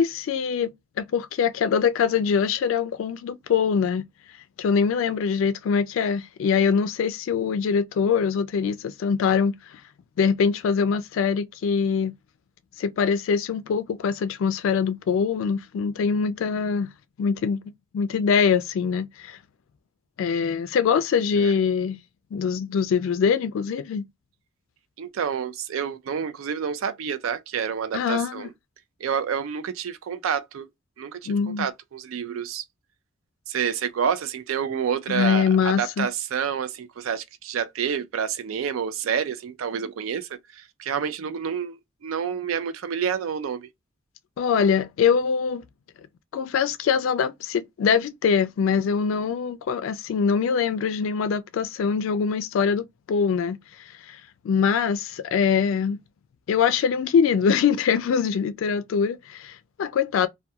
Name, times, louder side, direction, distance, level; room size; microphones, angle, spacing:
voice 1, 0.0-4.0 4.6-9.8 10.2-12.1 12.8-16.9 17.2-17.6 17.9-19.4 20.2-22.0 22.3-24.0 27.9-28.5 31.3-31.7 35.1-36.1 44.4-45.6 46.3-56.0 56.5-60.3, left 6 dB, 80° left, 0.3 m, -23 dB
voice 2, 25.0-28.5 29.0-30.7 31.0-32.6 33.5-43.7, right 7 dB, 90° right, 0.4 m, -28 dB
2.3 x 2.2 x 2.6 m
head